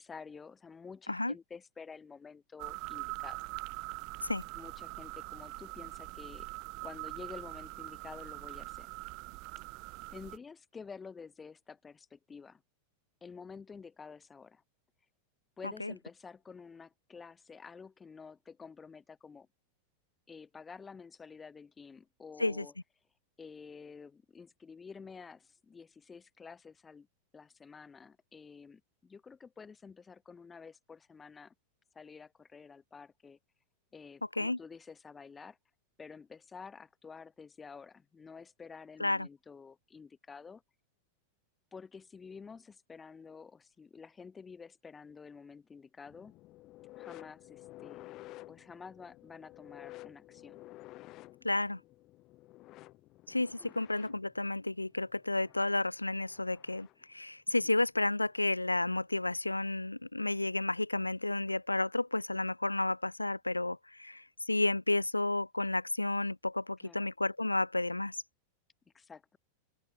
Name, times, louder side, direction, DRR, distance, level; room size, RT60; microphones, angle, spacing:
voice 1, 0.0-3.4 4.6-6.5 6.8-8.9 10.1-12.6 13.2-14.6 15.6-19.5 20.3-22.7 23.4-27.1 27.3-31.5 31.9-33.4 33.9-35.6 36.0-40.6 41.7-46.3 47.0-48.2 48.5-50.6 53.6-53.7 57.6-57.7 66.8-67.1 68.9-69.4, left 5 dB, 15° left, 5.3 m, -50 dB
sound 1, 2.6-10.4, right 28 dB, 45° right, 4.4 m, -43 dB
sound 2, 46.0-57.0 58.3-58.5 59.5-59.6, left 17 dB, 35° left, 2.7 m, -53 dB
voice 2, 51.4-51.8 53.3-68.2, left 2 dB, 85° left, 1.0 m, -32 dB
open air
figure-of-eight pair, 90°, 0 cm